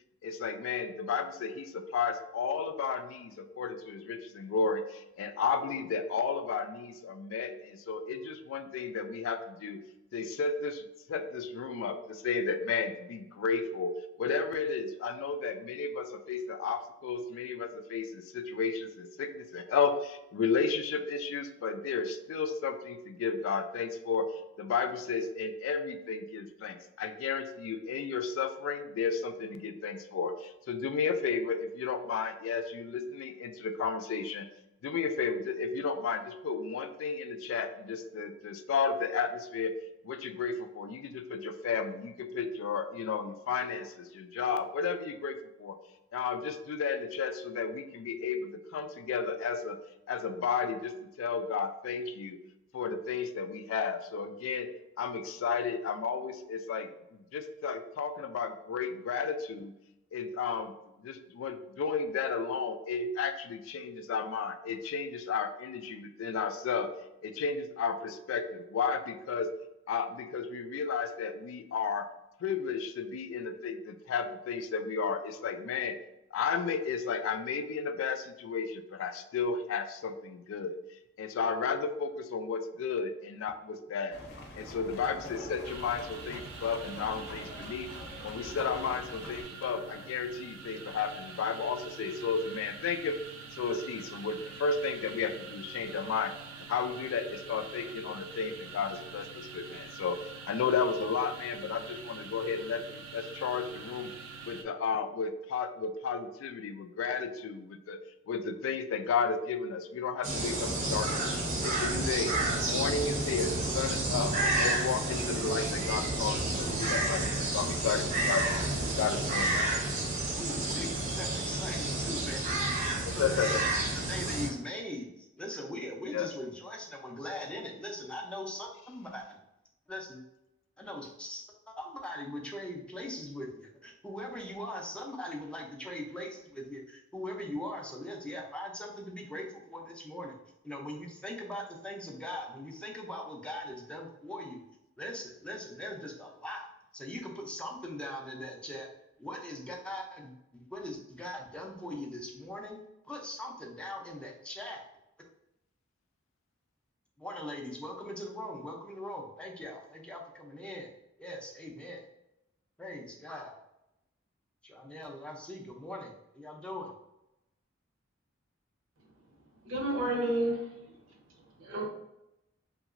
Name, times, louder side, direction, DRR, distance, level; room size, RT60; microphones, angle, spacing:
voice 1, 0.2-9.8 10.1-24.3 24.6-34.5 34.8-39.7 40.0-45.8 46.1-49.8 50.1-52.4 52.7-54.7 55.0-59.7 60.1-60.7 61.0-66.9 67.2-69.5 69.9-72.1 72.4-76.0 76.3-80.8 81.2-84.2 84.5-87.9 88.2-93.2 93.5-96.3 96.7-104.1 104.4-108.0 108.3-111.3 111.6-112.4 112.6-118.6 119.0-119.7 123.0-123.6 126.1-126.3, left 5 dB, 85° left, 10 dB, 0.3 m, -33 dB
sound 1, 84.1-89.4, left 1 dB, 55° left, 0.7 m, -45 dB
sound 2, 85.6-104.6, right 5 dB, 90° right, 0.4 m, -46 dB
sound 3, 110.2-124.5, right 2 dB, 40° right, 0.6 m, -30 dB
voice 2, 120.3-129.4 129.9-130.2 130.8-140.4 140.6-144.6 145.0-148.9 149.2-152.8 153.1-154.8 157.2-160.9 161.2-162.1 162.8-163.6 164.6-166.9, left 1 dB, 5° left, 0 dB, 0.4 m, -41 dB
voice 3, 169.7-170.6 171.6-171.9, right 1 dB, 75° right, -1 dB, 0.8 m, -30 dB
2.9 x 2.8 x 2.5 m, 0.87 s
head